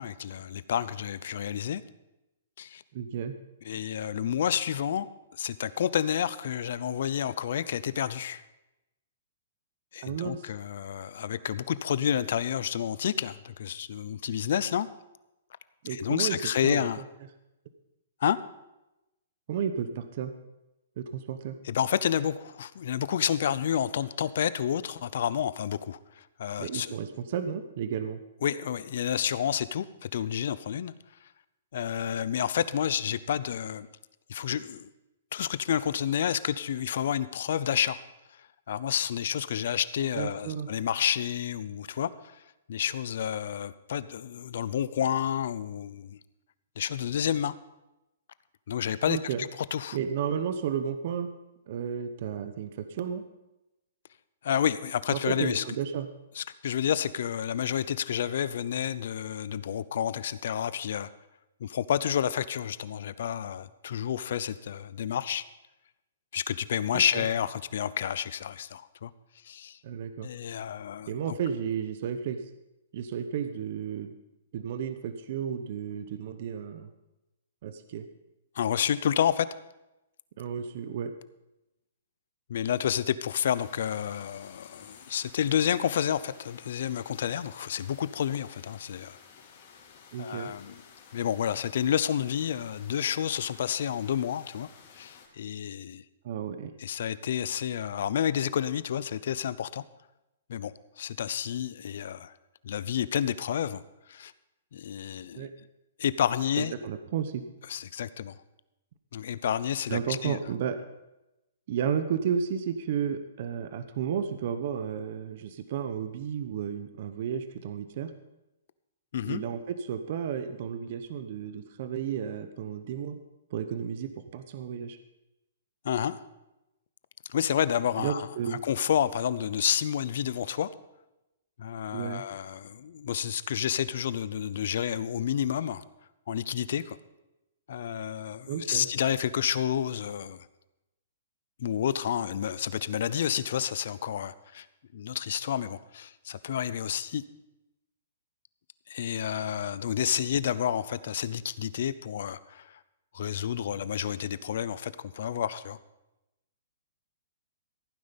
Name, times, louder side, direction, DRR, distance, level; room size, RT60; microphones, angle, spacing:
voice 1, 0.0-1.8 2.6-2.8 3.6-5.1 5.4-8.4 9.9-14.9 15.9-17.0 18.2-18.4 21.6-27.0 28.4-30.9 31.7-33.9 34.3-34.9 35.3-38.0 38.7-42.4 42.7-46.2 46.8-47.5 48.7-50.0 54.4-55.6 56.4-61.1 61.6-65.4 66.3-69.1 69.4-69.8 70.2-71.1 78.6-79.5 82.5-89.2 90.2-90.8 91.1-94.7 95.0-96.0 96.8-99.8 100.5-102.3 102.6-103.8 104.1-104.3 104.7-105.5 106.0-106.7 107.7-108.3 109.1-110.4 119.1-119.4 125.8-126.2 127.3-128.3 128.6-130.7 131.6-135.8 136.3-137.0 137.7-140.5 141.6-144.7 144.9-147.2 148.9-152.8 153.1-155.8, left 9 dB, 60° left, 16 dB, 0.6 m, -30 dB
voice 2, 2.9-3.3 10.0-10.5 15.8-16.4 16.6-16.9 19.5-20.3 21.0-21.5 26.6-28.2 40.1-40.7 49.1-49.4 49.9-51.3 51.7-53.2 55.1-56.1 66.9-67.2 69.8-70.3 71.1-72.4 72.9-74.2 74.5-76.9 77.6-78.0 80.4-81.1 90.1-90.5 96.2-96.7 105.3-105.5 106.6-107.4 109.9-110.8 111.7-118.1 119.3-123.2 123.5-125.0 128.0-128.6 131.9-132.2 138.5-138.9, right 8 dB, 50° right, 10 dB, 1.0 m, -32 dB
sound 1, 83.5-95.3, left 6 dB, 45° left, 4.0 m, -54 dB
15.5 x 9.5 x 5.3 m, 0.94 s
hypercardioid pair, 155°, 0 cm